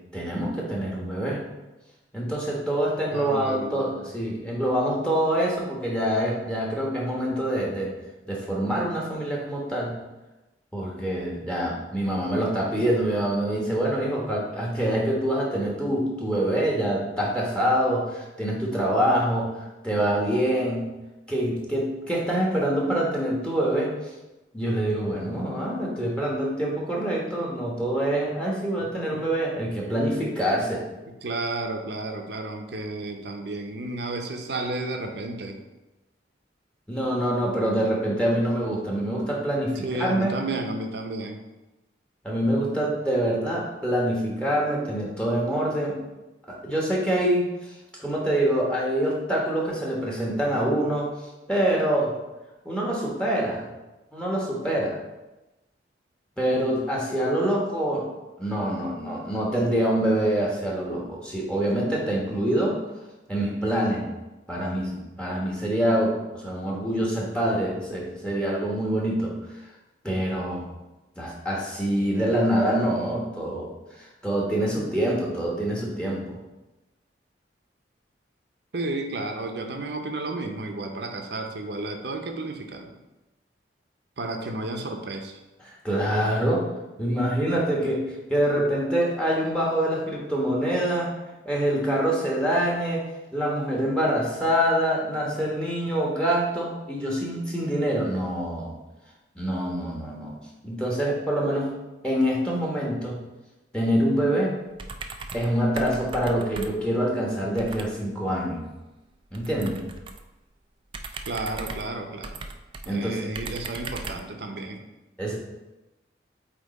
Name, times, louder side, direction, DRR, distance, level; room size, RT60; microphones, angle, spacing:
voice 1, 0.1-1.4 2.1-7.9 8.2-10.0 10.7-20.9 21.3-23.9 24.5-30.8 36.9-40.4 42.2-46.0 46.6-51.1 51.5-52.1 52.6-53.7 54.1-55.0 56.4-58.1 58.4-62.8 63.3-64.1 64.5-69.3 70.0-70.6 71.2-73.7 74.0-76.4 85.6-86.6 87.0-91.1 91.4-93.0 93.3-98.7 99.3-100.4 100.6-101.7 102.0-103.2 103.7-104.5 105.3-108.6 109.3-109.8 112.9-113.2 115.2-115.4, right 1 dB, 5° left, -3 dB, 1.1 m, -25 dB
voice 2, 3.1-4.0 29.1-29.2 31.2-35.6 39.8-41.4 78.7-82.9 84.2-85.4 111.2-112.4 112.8-114.8, right 2 dB, 65° right, 4 dB, 0.8 m, -32 dB
sound 1, 104.8-105.5 105.8-106.9 107.6-107.9 109.3-110.3 110.9-112.9 113.4-114.3, right 3 dB, 25° right, 0.3 m, -38 dB
8.1 x 3.0 x 4.1 m, 1.0 s
head